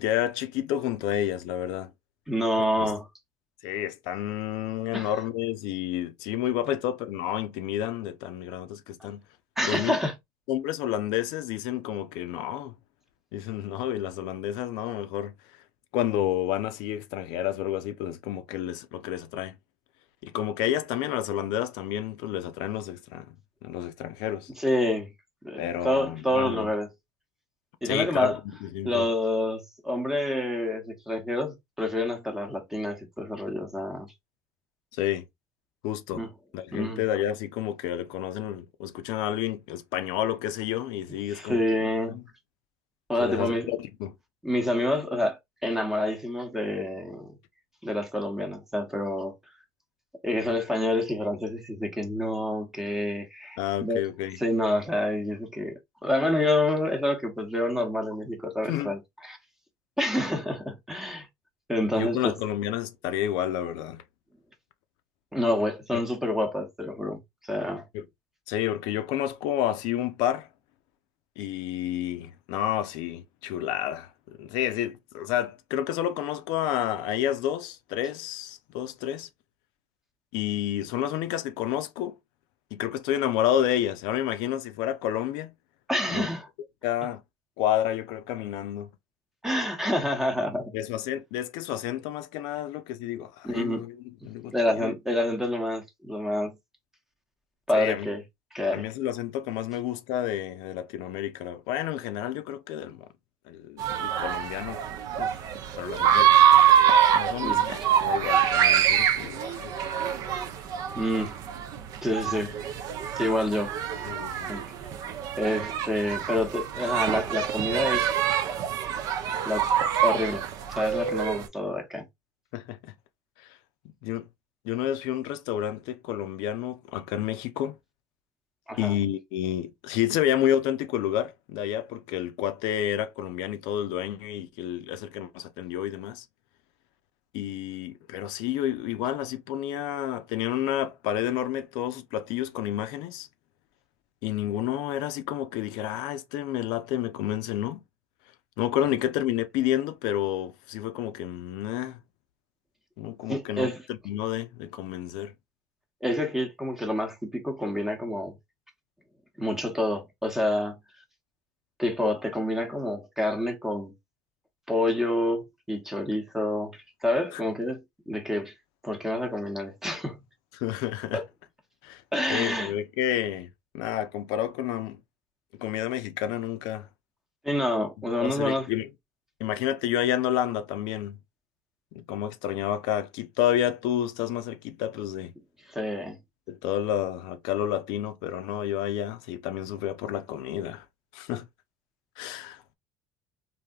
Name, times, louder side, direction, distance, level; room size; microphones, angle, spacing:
voice 1, 0.0-1.9 2.8-2.9 3.6-9.2 9.7-10.0 10.5-12.7 13.3-15.3 15.9-19.6 20.2-23.3 23.6-24.5 25.6-26.7 27.8-29.1 34.9-35.2 35.8-36.2 36.5-41.6 42.1-42.2 43.2-44.1 53.6-54.4 58.7-58.9 62.0-64.0 65.9-66.0 67.9-68.1 68.5-70.5 71.4-79.3 80.3-82.1 82.7-85.5 86.1-86.3 86.8-87.2 87.6-88.9 90.7-94.0 94.2-94.9 97.7-98.1 98.7-103.1 103.5-104.8 105.2-105.4 105.8-106.4 107.1-110.1 112.3-112.5 113.5-113.6 114.1-114.5 122.5-122.9 124.0-124.2 124.6-127.8 128.8-136.2 137.3-143.3 144.2-147.8 148.6-152.0 153.0-153.7 154.1-155.3 167.3-167.4 170.6-171.2 171.8-172.0 172.3-173.5 173.7-175.0 175.6-176.9 178.2-178.9 179.4-181.2 181.9-185.3 186.5-190.8 191.1-191.4 192.2-192.6, left 11 dB, 75° left, 0.4 m, -30 dB
voice 2, 2.3-3.1 4.9-5.1 6.7-6.8 9.6-10.1 24.6-25.1 25.4-26.9 27.8-28.4 28.8-34.1 36.1-36.3 36.7-37.0 41.3-42.2 43.1-43.7 44.4-47.3 47.8-49.3 50.2-54.0 54.4-59.4 60.0-61.3 61.7-62.4 65.3-67.9 85.9-86.5 89.4-90.7 93.4-93.8 94.5-96.5 97.7-98.2 98.5-98.9 107.4-107.9 111.0-111.4 112.0-112.5 113.1-113.7 114.5-114.6 115.4-118.0 119.4-119.7 120.0-120.4 120.8-122.0 128.7-128.9 153.3-153.8 156.0-158.3 159.4-160.8 161.8-163.9 164.7-167.8 168.1-168.5 168.8-170.2 171.1-171.2 172.1-172.7 177.4-178.7 185.7-186.2, left 1 dB, 5° right, 0.8 m, -28 dB
sound 1, 103.8-121.5, right 9 dB, 55° right, 0.5 m, -25 dB
3.3 x 2.6 x 2.3 m
cardioid pair, 115°, 7 cm